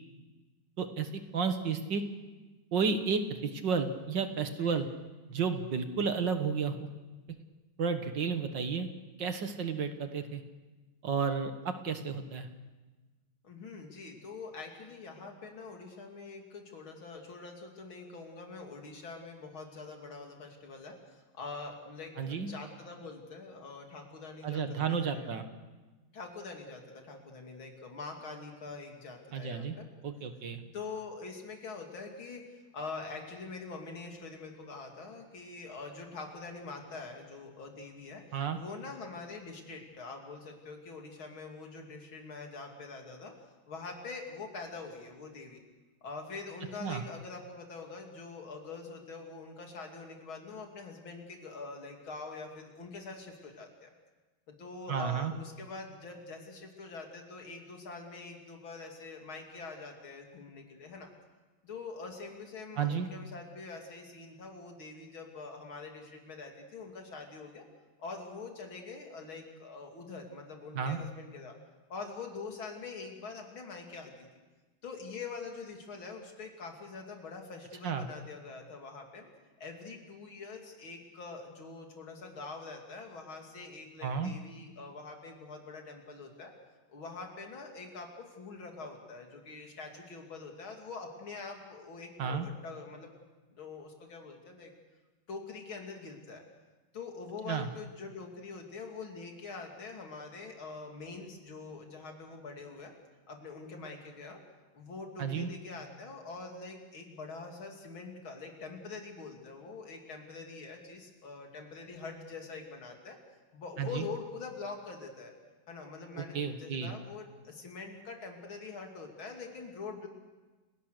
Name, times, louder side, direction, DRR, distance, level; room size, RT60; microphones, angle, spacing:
voice 1, 0.8-2.0 2.7-4.9 5.3-6.8 7.8-8.9 9.2-10.4 11.0-12.5 22.2-22.5 24.4-25.5 29.3-29.8 30.0-30.6 38.3-38.6 46.8-47.0 54.9-55.3 62.8-63.1 70.7-71.0 77.8-78.1 84.0-84.3 92.2-92.5 97.5-97.7 105.2-105.5 113.8-114.1 116.2-116.9, right 6 dB, 65° right, 8 dB, 2.1 m, -32 dB
voice 2, 13.4-25.4 26.1-29.9 30.6-43.3 43.7-45.6 46.0-53.9 54.5-61.1 61.6-67.7 68.0-71.5 71.9-74.3 74.8-79.3 79.6-86.5 86.9-93.1 93.6-94.7 95.3-96.4 96.9-102.9 103.3-104.4 104.7-113.2 113.5-115.3 115.7-120.1, left 4 dB, 80° left, 2 dB, 3.7 m, -44 dB
29.5 x 18.0 x 6.7 m, 1.2 s
omnidirectional pair, 2.2 m